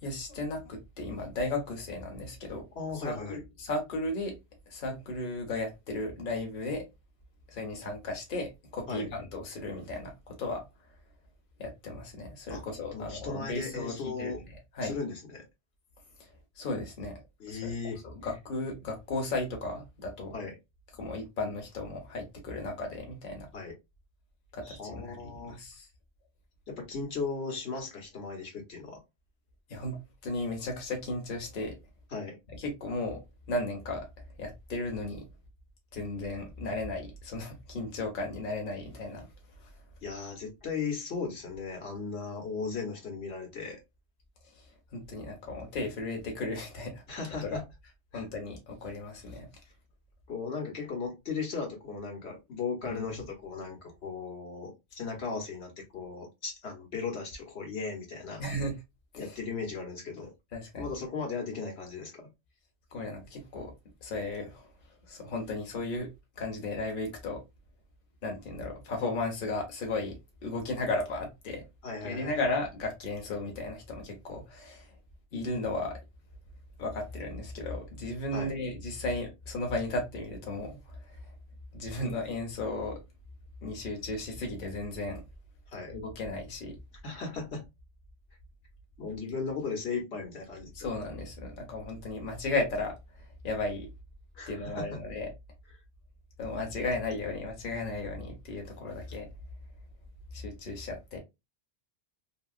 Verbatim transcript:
いやしてなくって今大学生なんですけど、サークル、サークルでサークルがやってるライブでそれに参加してコピーバンドをするみたいなことはやってますね。それこそあの人前でベースを演奏弾いてるんで、はすい、るんですね。そうですね。それこえそ学学校祭とかだえとはい。結構もう一般の人も入ってくる中でみたいなはい。形になりはまあ。す。やっぱ緊張しますか、人前で弾くっていうのは。いや本当にめちゃくちゃ緊張してはい。結構もう何年かやってるのに全然慣れない、その緊張感に慣れないみたいな。いやー、絶対そうですよね。あんな大勢の人に見られて。本当になんかもう手震えてくるみたいなことが本当に起こりますね。こうなんか結構乗ってる人だとこうなんかボーカルの人とこうなんかこう背中合わせになってこうしあのベロ出してこうイエーイみたいなやってるイメージがあるんですけど、確かまだに。そこまではできない感じですか？これなんか結構それそう本当にそういう感じでライブ行くとなんて言うんだろう、パフォーマンスがすごい動きながらバーってはいはいやりながはい。ら楽器演奏みたいな人も結構いるのは分かってるんですけど、自分はい。で実際にその場に立ってみるともう自分の演奏に集中しすぎて全然はい。動けないし、もう自分のことで精一杯みたいな感じですか？そうなんですよ。なんかもう本当に間違えたらやばいっていうのがあるので、でも間違えないように間違えないようにっていうところだけ集中しちゃって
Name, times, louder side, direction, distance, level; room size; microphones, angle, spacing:
voice 1, 0.0-2.6 3.0-4.3 4.7-6.8 7.5-10.6 11.6-14.4 14.7-14.9 16.2-17.2 17.5-17.8 18.0-20.3 21.0-23.5 24.5-25.9 29.7-31.8 32.5-33.2 33.5-35.3 35.9-39.3 39.6-39.7 44.5-44.6 44.9-47.0 47.4-47.6 48.1-49.5 52.9-53.2 58.4-58.7 59.1-59.3 60.5-60.9 62.9-63.7 64.0-64.7 65.1-66.1 66.4-67.4 68.2-71.6 72.0-74.9 75.3-76.0 76.8-81.2 81.7-83.0 83.6-85.2 85.9-86.8 90.7-92.9 93.4-93.9 94.5-95.3 96.4-99.3 100.3-101.2, left 2 dB, 50° left, 1.0 m, -35 dB
voice 2, 2.7-3.4 8.9-9.1 12.5-12.6 12.9-14.4 14.8-15.4 17.4-18.0 20.3-20.6 23.5-23.7 24.6-25.6 26.7-29.0 32.1-32.4 40.0-43.8 47.1-47.6 48.1-48.2 50.3-58.4 59.1-60.3 60.8-62.3 71.8-72.5 78.3-78.5 85.7-85.9 87.0-87.6 89.0-90.9 94.3-95.0, left 4 dB, 70° left, 1.3 m, -37 dB
2.8 x 2.8 x 2.3 m
omnidirectional pair, 1.1 m